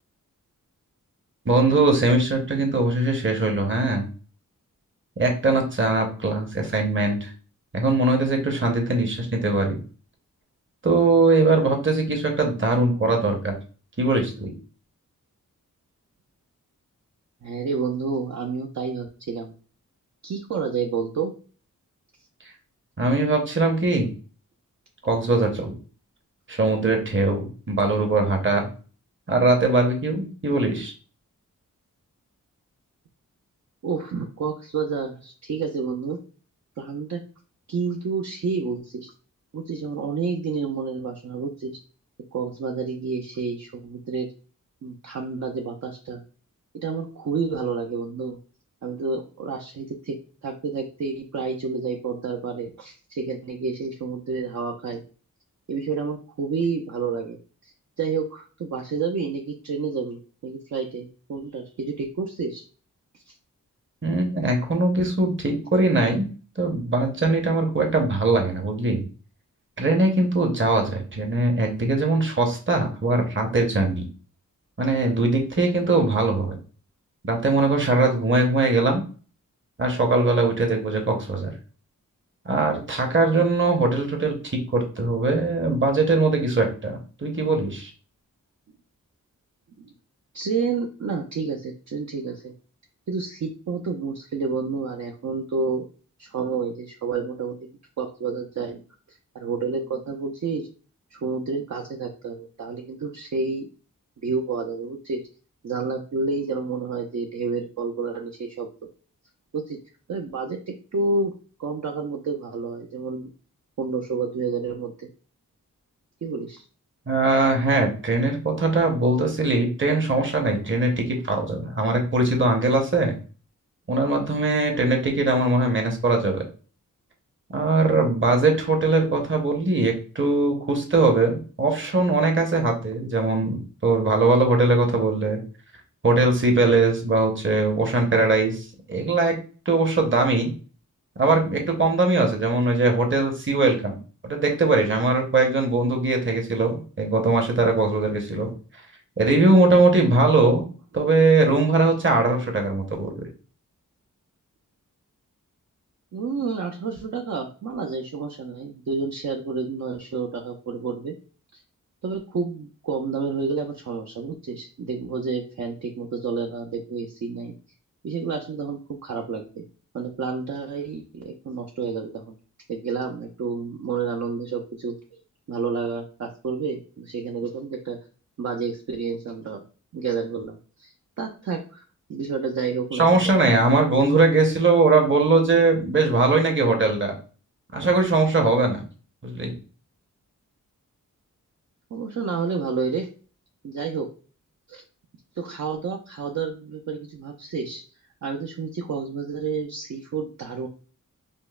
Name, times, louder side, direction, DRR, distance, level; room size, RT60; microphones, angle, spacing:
voice 1, 1.5-4.0 5.2-7.3 7.7-9.7 10.8-13.5 14.0-14.5 23.0-24.1 25.0-25.8 26.5-28.7 29.3-30.9 64.0-66.2 66.6-69.0 69.8-74.1 74.8-76.6 77.2-79.0 79.8-81.5 82.5-84.4 84.7-87.9 117.1-123.2 123.9-126.5 127.5-135.4 136.0-139.3 139.7-140.5 141.2-144.0 144.2-148.5 149.2-150.7 150.9-153.1 183.0-187.1 187.7-188.8 189.2-189.5, right 3 dB, 35° right, 3 dB, 0.9 m, -21 dB
voice 2, 17.4-19.5 20.2-21.3 33.8-36.2 36.8-37.2 37.7-39.1 39.5-41.8 42.3-44.3 44.8-46.2 46.7-48.4 48.8-50.2 50.4-55.0 55.7-57.4 58.0-62.6 63.3-63.4 89.8-89.9 90.3-92.5 93.1-95.9 96.2-97.7 98.0-98.8 99.1-100.7 101.1-103.7 104.2-105.2 105.6-108.7 109.5-109.8 110.1-111.3 111.6-113.3 113.8-115.1 116.2-116.6 156.1-161.1 161.5-161.6 162.0-167.5 168.0-169.6 169.9-172.3 172.7-175.2 175.5-178.0 178.4-179.6 179.9-181.8 182.1-183.2 191.9-193.1 193.6-194.1 194.7-194.8 195.4-197.8 198.2-200.7, right 5 dB, 55° right, 2 dB, 0.5 m, -29 dB
5.2 x 2.0 x 2.3 m, 0.38 s
wide cardioid pair, 90°, 33 cm